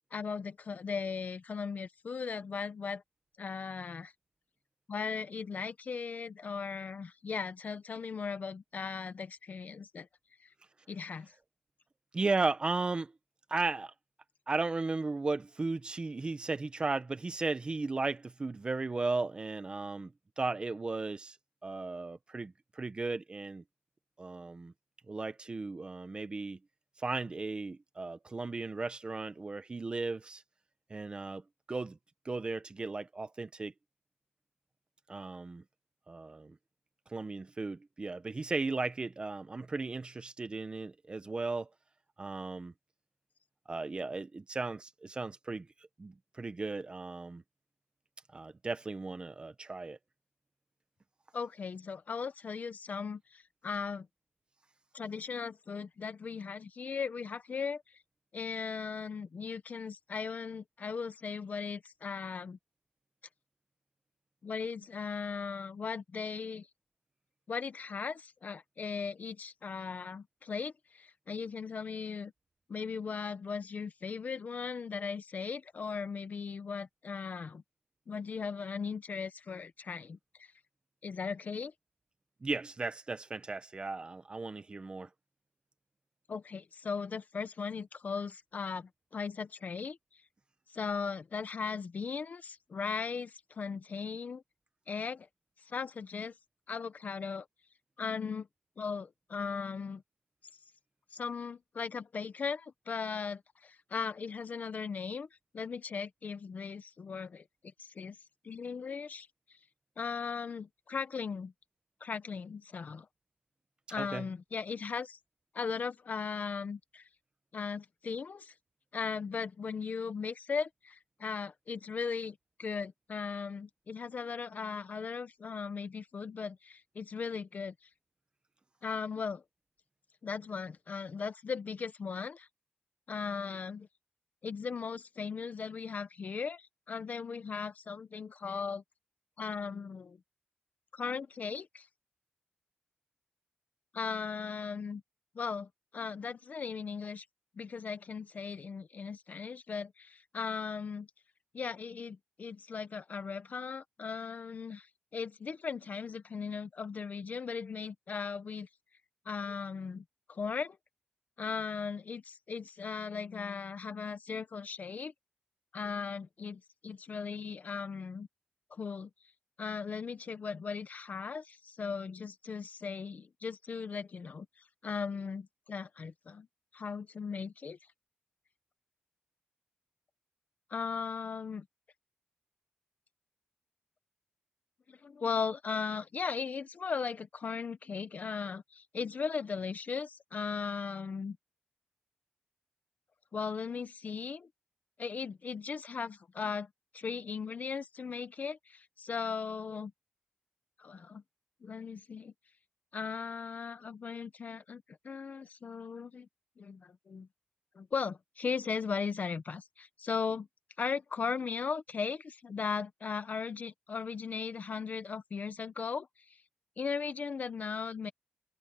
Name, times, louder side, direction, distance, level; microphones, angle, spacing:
voice 1, 0.1-3.0 3.4-4.1 4.9-10.1 10.9-11.3 51.3-54.1 54.9-57.8 58.3-62.6 64.4-66.7 67.5-72.3 72.7-77.6 78.1-80.5 81.0-81.7 86.3-90.0 90.7-94.4 94.9-95.3 95.7-96.3 96.7-97.5 98.0-98.5 98.8-100.0 101.1-105.3 105.5-107.4 107.8-108.2 108.4-109.3 110.0-111.5 112.0-113.1 113.9-115.2 115.5-117.1 117.5-118.5 118.9-127.7 128.8-129.4 130.2-132.5 133.1-133.9 134.4-138.8 139.4-140.2 140.9-141.9 143.9-145.0 145.3-147.2 147.6-151.1 151.5-154.9 155.1-158.7 159.3-160.8 161.4-165.1 165.7-168.3 168.7-169.1 169.6-174.5 174.8-176.5 176.7-177.8 180.7-181.7 184.9-191.4 193.3-194.5 195.0-199.9 200.8-201.2 201.6-202.3 202.9-206.3 206.6-207.3 207.7-210.5 210.8-216.1 216.8-218.1, left 5 dB, 50° left, 0.9 m, -38 dB
voice 2, 12.1-13.1 13.5-13.9 14.5-20.1 20.4-21.4 21.6-23.6 24.2-24.7 25.1-26.6 27.0-30.4 30.9-31.4 31.7-32.0 32.2-33.7 35.1-35.6 36.1-36.6 37.1-41.7 42.2-42.7 43.7-45.7 46.0-47.4 48.3-50.0 82.4-85.1 114.0-114.3, right 3 dB, 30° right, 0.9 m, -35 dB
wide cardioid pair, 180°, 4 cm